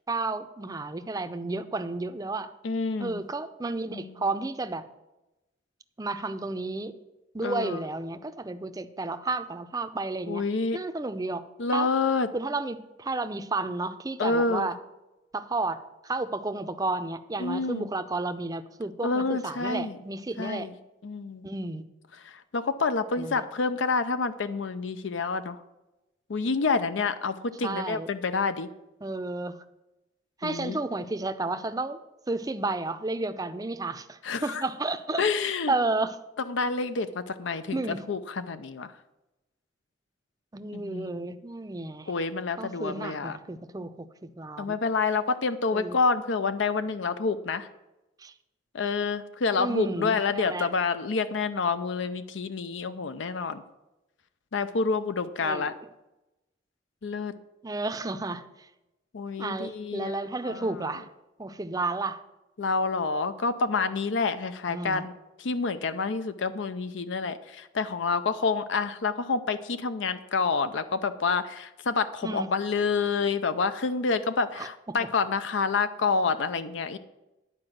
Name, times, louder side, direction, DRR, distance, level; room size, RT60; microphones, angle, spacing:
voice 1, 0.1-2.5 3.0-4.8 6.0-6.9 7.3-10.4 10.7-11.5 11.7-11.9 12.3-14.8 15.3-20.7 21.4-21.8 23.2-23.4 27.6-28.1 29.0-29.6 30.4-32.0 32.3-35.2 35.7-36.2 37.7-38.0 40.5-42.1 42.6-44.1 44.4-44.8 45.7-46.0 48.2-48.3 49.6-50.7 55.4-55.8 57.6-58.7 59.4-61.1 61.4-62.2 64.7-65.0 72.2-72.5 74.6-75.0, right 2 dB, 20° right, 10 dB, 0.5 m, -32 dB
voice 2, 2.6-3.2 3.9-4.2 7.4-7.8 10.3-10.8 11.6-12.3 14.2-14.7 17.4-17.9 19.0-20.0 20.4-20.8 21.0-21.5 22.2-25.6 26.3-28.7 30.4-30.8 34.2-34.6 35.2-35.7 36.5-37.8 38.1-38.9 40.7-41.3 42.1-43.4 44.6-47.7 48.7-53.6 54.5-55.7 57.0-57.3 59.1-60.2 60.4-60.9 62.6-65.1 65.4-77.0, left 4 dB, 85° left, 11 dB, 0.6 m, -28 dB
11.0 x 4.8 x 7.7 m, 0.99 s
head